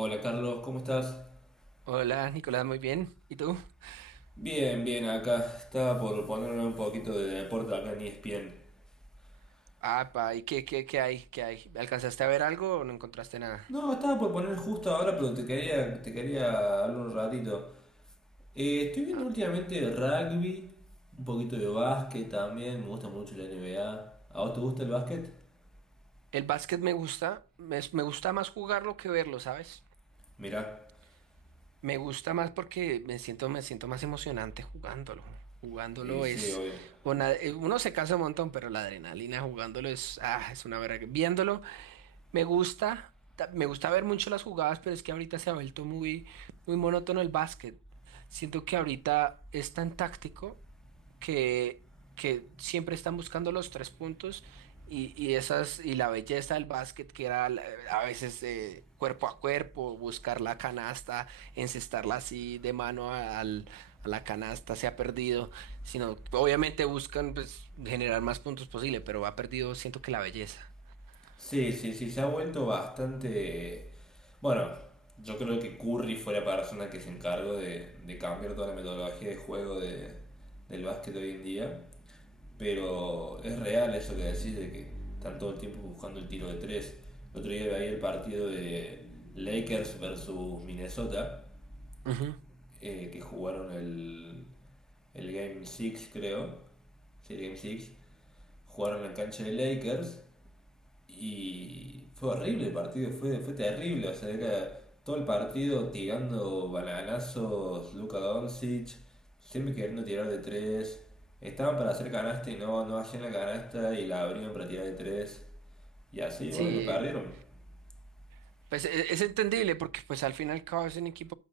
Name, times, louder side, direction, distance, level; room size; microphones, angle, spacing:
voice 1, 0.0-1.4 4.4-8.6 13.7-17.8 18.6-20.8 21.1-25.4 30.4-30.9 36.0-37.0 71.4-73.9 74.4-74.9 75.2-80.3 80.7-82.2 82.6-91.5 92.8-94.5 95.1-96.7 97.3-98.0 98.7-100.2 101.1-109.0 109.5-111.1 111.4-115.4 116.1-117.4, equal, ahead, 0.8 m, -34 dB
voice 2, 1.9-4.2 9.8-13.7 19.1-19.2 26.3-29.8 31.8-35.4 35.6-43.1 43.4-47.8 48.1-50.5 51.2-51.8 52.2-70.7 92.0-92.4 116.5-117.1 118.7-121.3, right 13 dB, 70° right, 0.6 m, -33 dB
6.9 x 6.6 x 5.1 m
wide cardioid pair, 145°, 35 cm